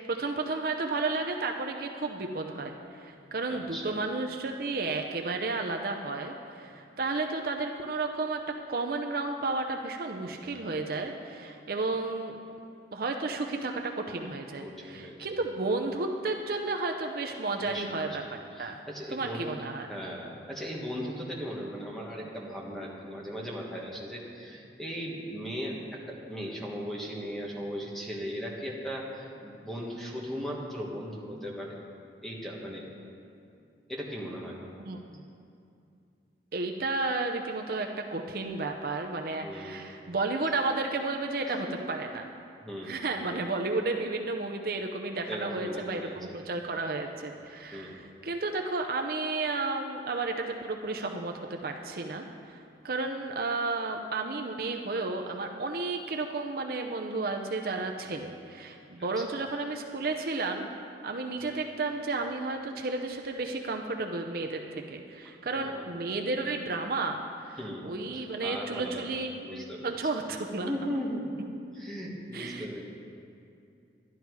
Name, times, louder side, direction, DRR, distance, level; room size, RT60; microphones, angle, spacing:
voice 1, 0.0-12.4 12.9-18.2 18.6-18.8 19.1-19.9 34.8-35.2 36.5-42.3 42.8-52.6 52.8-60.7 61.0-70.7 72.3-72.7, right 3 dB, 55° right, 3 dB, 0.6 m, -32 dB
voice 2, 3.5-4.1 10.3-10.5 14.6-15.2 17.6-18.1 18.5-19.5 19.9-31.8 32.2-32.9 33.9-34.6 39.4-39.9 41.5-41.7 42.6-43.0 45.2-46.4 47.7-48.0 58.0-58.2 59.0-59.2 61.4-61.5 65.6-65.9 67.6-67.9 68.1-69.0 69.4-69.9 70.7-71.3 71.7-72.9, equal, ahead, -3 dB, 1.5 m, -38 dB
11.5 x 11.0 x 4.7 m, 2.6 s
head